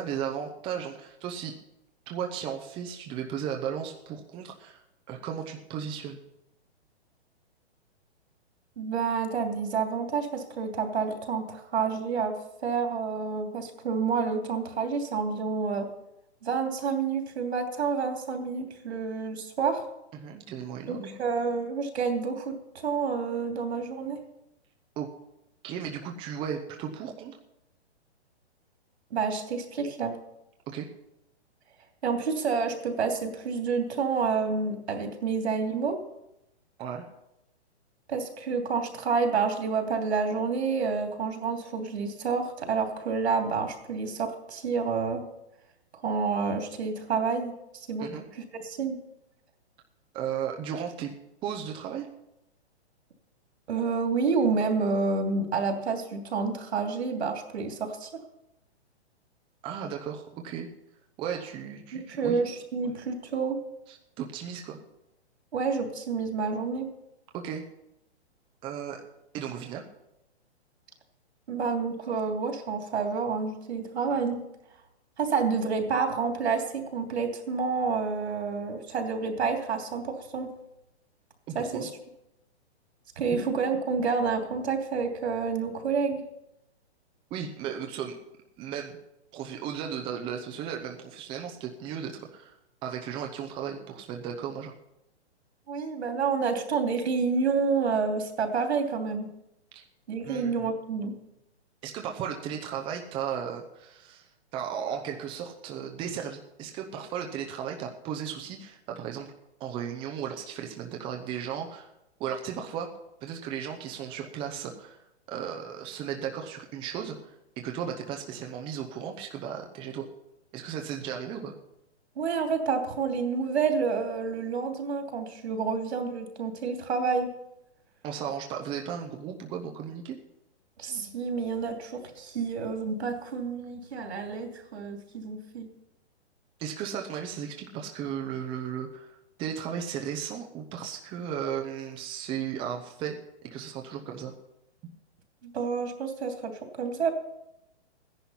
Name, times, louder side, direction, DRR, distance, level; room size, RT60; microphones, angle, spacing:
voice 1, 0.0-1.5 2.1-4.8 5.1-6.2 20.2-21.3 25.0-25.1 25.6-27.4 30.7-30.9 36.8-37.1 48.0-48.2 50.1-51.1 51.4-52.1 59.6-60.7 61.2-62.4 62.8-62.9 63.9-64.8 67.3-67.6 68.6-69.0 69.3-69.8 81.5-81.9 83.3-83.4 87.3-88.2 88.6-88.9 89.3-94.7 99.7-99.8 100.2-100.7 101.8-109.3 109.6-111.9 112.2-112.9 113.2-120.1 120.5-121.5 128.0-130.2 136.6-143.2 143.4-144.3 144.8-144.9, right 8 dB, 15° right, 2 dB, 0.8 m, -35 dB
voice 2, 8.8-15.9 16.4-19.9 20.9-24.2 29.1-30.2 32.0-36.0 38.1-45.2 46.0-48.1 48.5-49.0 53.7-58.2 61.9-63.6 65.5-66.9 71.5-74.4 75.2-80.5 81.5-81.9 83.2-86.2 95.7-99.3 100.1-101.1 122.2-127.3 130.8-135.7 145.4-147.1, right 5 dB, 70° right, 4 dB, 3.0 m, -29 dB
14.5 x 10.5 x 5.7 m, 0.85 s
hypercardioid pair, 150°, 34 cm